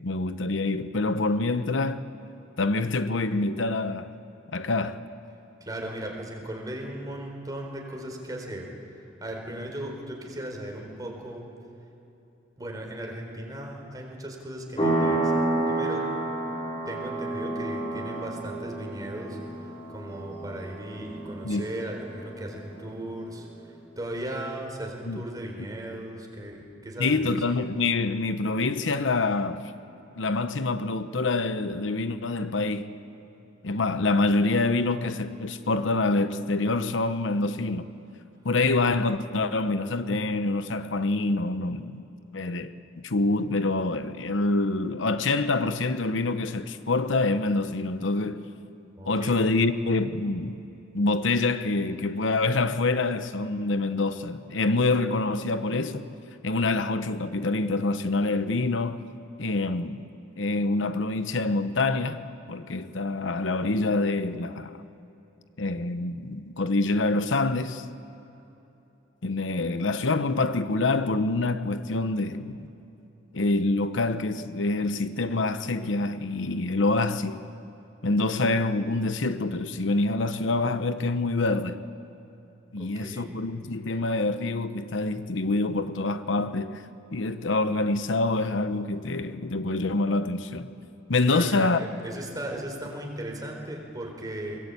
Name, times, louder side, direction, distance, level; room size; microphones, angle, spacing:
voice 1, 0.0-2.0 2.6-4.1 4.5-5.0 21.4-21.7 25.1-25.2 27.0-29.6 30.2-32.9 33.6-37.9 38.4-42.0 42.3-48.5 49.1-50.6 50.9-56.1 56.4-59.1 59.4-60.1 60.4-64.8 65.6-67.9 69.2-72.7 73.3-77.4 78.0-81.8 82.7-86.8 87.1-90.7 91.1-91.8, left 2 dB, 80° left, 0.9 m, -26 dB
voice 2, 5.6-8.7 8.9-11.4 12.6-15.3 15.7-16.0 16.8-26.6 26.8-27.3 49.0-49.4 82.8-83.4 91.2-94.6, right 1 dB, 20° right, 4.2 m, -37 dB
sound 1, 14.8-23.1, right 2 dB, 30° left, 6.8 m, -30 dB
22.5 x 19.5 x 8.5 m
head